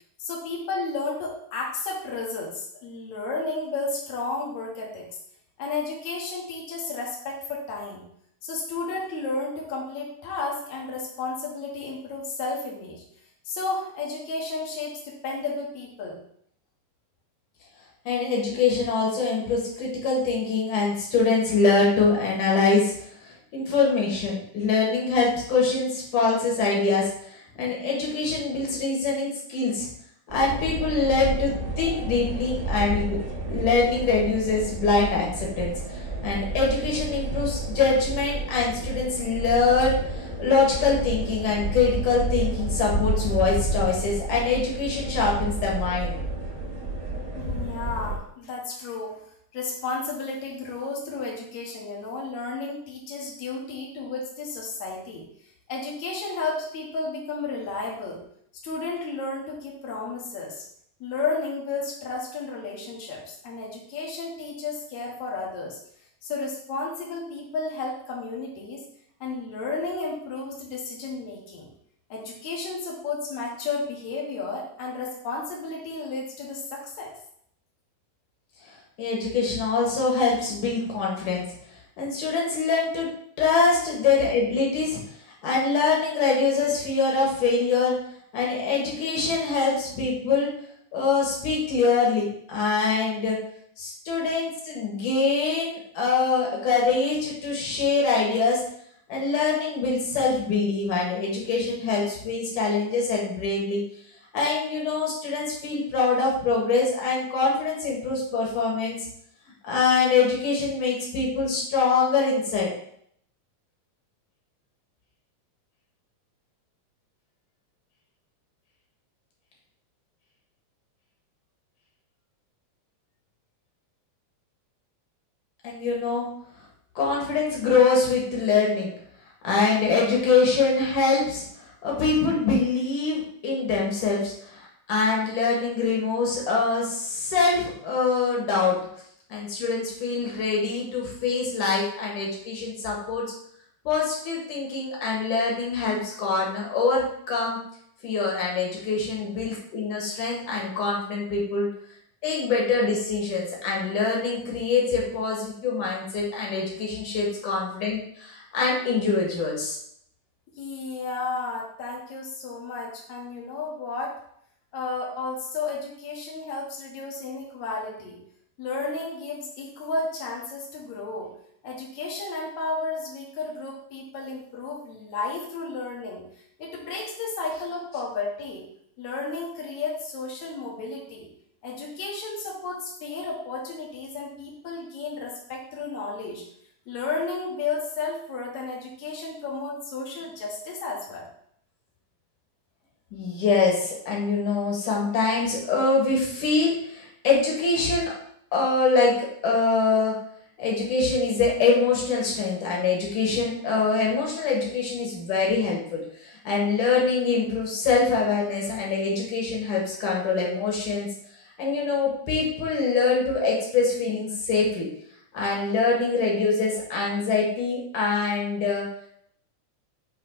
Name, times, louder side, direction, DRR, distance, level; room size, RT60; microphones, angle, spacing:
voice 1, 0.2-5.1 5.6-8.0 8.4-13.0 13.5-16.2 47.4-49.2 49.5-55.3 55.7-58.2 58.6-60.6 61.0-65.8 66.2-68.8 69.2-71.7 72.1-77.1 160.6-164.1 164.7-168.2 168.6-171.3 171.6-176.2 176.6-178.6 179.0-181.3 181.6-186.4 186.9-191.3, left 3 dB, 70° left, -3 dB, 2.7 m, -32 dB
voice 2, 18.1-22.9 23.2-29.9 30.3-33.2 33.5-46.2 79.0-81.4 82.0-83.1 83.4-85.0 85.4-88.0 88.3-90.5 90.9-93.4 93.8-98.6 99.1-103.8 104.3-109.0 109.6-112.7 125.6-126.3 127.0-128.9 129.4-138.8 139.3-143.2 143.8-147.6 148.0-151.7 152.2-159.8 193.1-198.1 198.5-200.1 200.6-211.1 211.6-214.9 215.3-218.9, left 4 dB, 90° left, -3 dB, 3.1 m, -24 dB
sound 1, 30.3-48.2, right 2 dB, 35° right, 1.6 m, -30 dB
7.2 x 3.1 x 6.1 m, 0.67 s
omnidirectional pair, 3.5 m